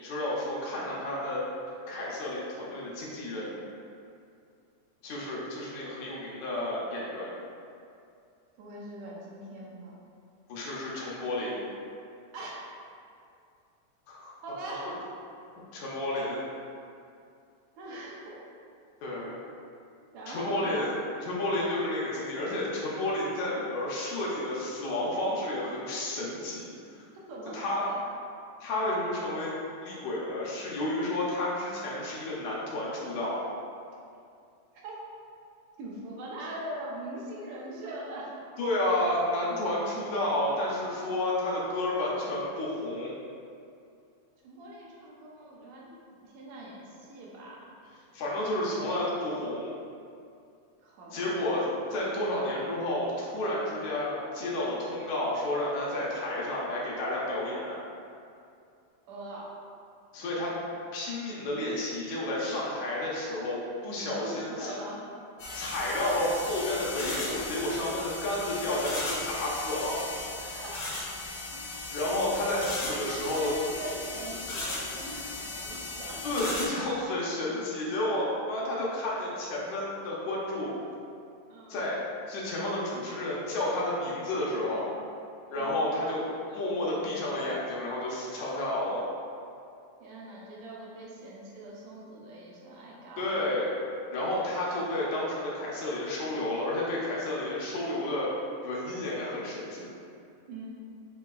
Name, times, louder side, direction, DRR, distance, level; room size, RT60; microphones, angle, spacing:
voice 1, 0.0-1.4 1.9-3.6 5.0-7.3 10.5-11.6 14.1-14.3 14.8-14.9 15.7-16.4 19.0-19.4 20.3-27.0 27.5-27.8 28.6-29.5 29.8-33.4 38.6-43.1 48.1-49.7 51.1-51.7 51.9-57.8 60.1-60.5 60.9-63.6 63.8-64.8 65.5-70.0 71.9-73.6 76.2-80.7 81.7-82.0 82.3-84.9 85.5-89.0 93.2-93.7 94.1-98.3 98.6-99.9, left 1 dB, 75° left, -5 dB, 2.1 m, -31 dB
voice 2, 8.6-10.0 12.3-12.7 14.4-14.9 17.8-18.4 19.3-19.4 20.1-20.9 27.1-28.0 34.7-35.0 35.8-38.4 44.4-47.7 50.8-51.3 59.1-59.6 64.0-65.1 70.4-70.9 71.5-72.0 72.7-76.3 81.5-81.8 85.5-85.8 90.0-93.4 100.5-100.8, right 1 dB, 75° right, -4 dB, 1.9 m, -42 dB
sound 1, 65.4-76.7, left 2 dB, 60° left, 1.3 m, -37 dB
7.4 x 2.8 x 2.3 m, 2.5 s
omnidirectional pair, 3.3 m